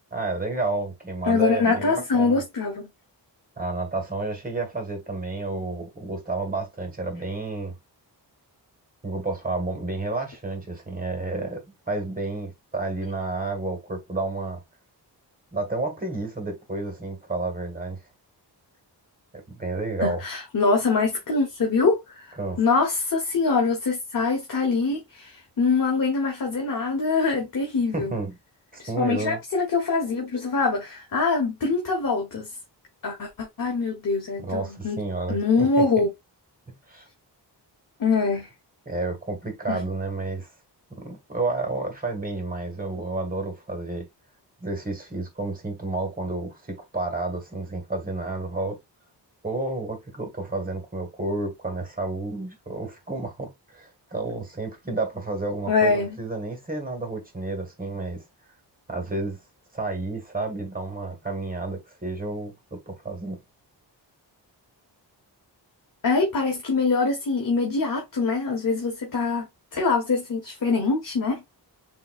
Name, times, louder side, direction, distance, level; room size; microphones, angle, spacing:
voice 1, 0.1-2.4 3.6-7.7 9.0-14.6 15.5-18.0 19.5-20.2 22.4-22.6 27.9-28.4 28.7-29.4 34.4-36.0 36.9-37.1 38.9-40.5 40.9-44.1 44.6-48.8 49.4-58.2 58.9-59.4 59.7-63.4, right 2 dB, 20° right, 1.7 m, -31 dB
voice 2, 1.3-2.9 20.0-28.1 28.8-32.5 33.0-36.1 38.0-38.5 39.7-39.8 55.7-56.1 66.0-69.5 69.7-71.4, left 4 dB, 50° left, 1.2 m, -24 dB
6.9 x 3.0 x 2.4 m
wide cardioid pair, 145°, 42 cm